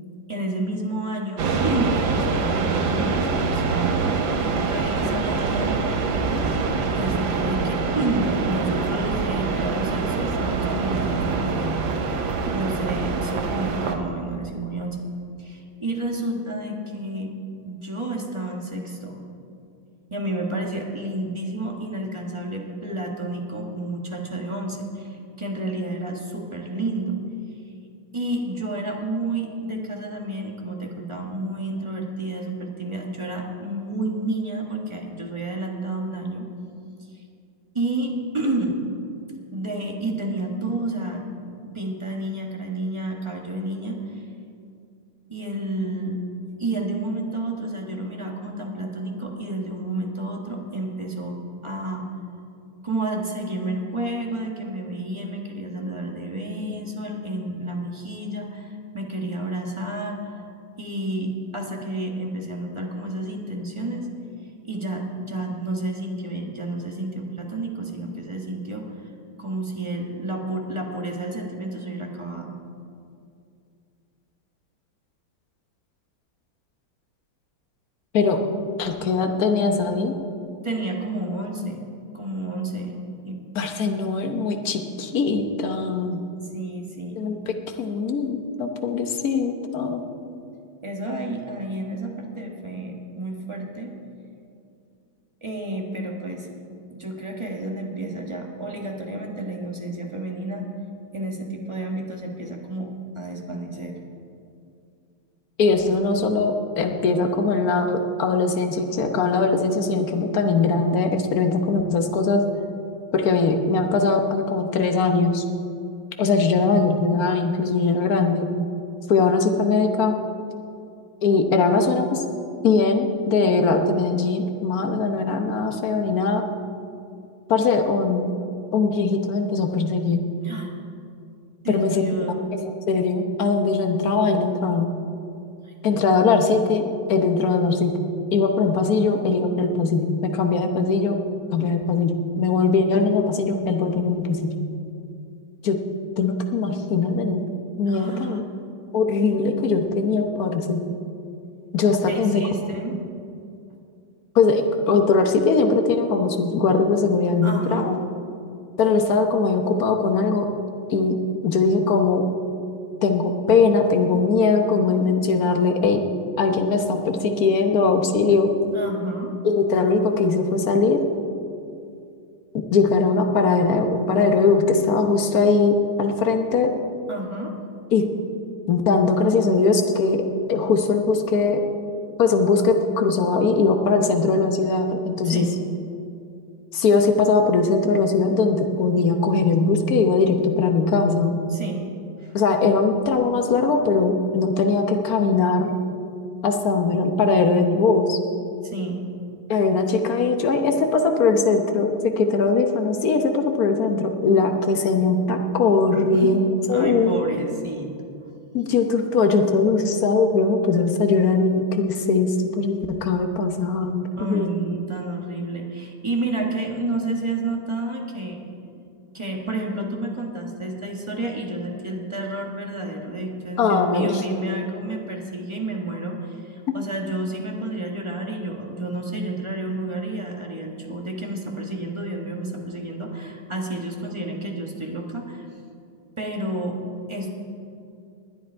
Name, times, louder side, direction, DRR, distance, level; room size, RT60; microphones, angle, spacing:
voice 1, 0.3-3.9 4.7-5.8 6.9-11.8 12.5-15.0 15.4-17.4 17.6-19.2 20.1-27.2 28.1-36.5 37.7-38.8 39.5-44.2 45.3-46.2 46.6-51.4 51.6-52.0 52.8-60.4 60.8-64.1 64.6-68.9 69.4-72.6 80.6-81.8 82.1-83.0 83.3-83.4 86.5-87.3 90.8-93.9 95.4-96.5 96.9-100.6 101.1-104.0 130.4-130.7 131.6-132.4 135.6-136.0 147.9-148.4 152.1-153.0 157.4-157.9 168.7-169.3 177.1-177.5 185.2-185.6 191.5-191.8 192.2-192.3 198.6-199.0 206.1-206.3 206.6-207.9 214.2-218.4 219.1-235.4 236.2-236.8 237.1-237.3, right 2 dB, 15° right, 0 dB, 1.3 m, -30 dB
sound 1, 1.4-14.0, right 4 dB, 75° right, 1.8 m, -24 dB
voice 2, 78.8-80.2 83.5-86.2 87.1-90.0 105.6-112.4 113.1-115.4 116.2-118.5 119.1-120.2 121.2-122.2 122.6-126.4 127.5-128.3 128.7-130.3 131.7-134.9 135.8-136.8 137.1-138.0 138.3-141.1 141.5-144.6 145.6-145.8 146.2-147.5 147.8-148.4 148.9-150.8 151.7-152.5 152.9-153.0 154.3-158.1 158.8-160.5 160.9-162.3 163.0-166.0 166.4-168.5 169.4-171.0 172.5-176.7 177.9-178.1 178.7-181.6 182.2-185.5 186.7-191.4 192.3-195.7 196.4-198.2 199.5-207.2 208.5-214.5 223.6-224.2 226.7-226.8, left 4 dB, 55° left, 5 dB, 1.4 m, -20 dB
20.0 x 10.0 x 4.5 m, 2.5 s
omnidirectional pair, 2.2 m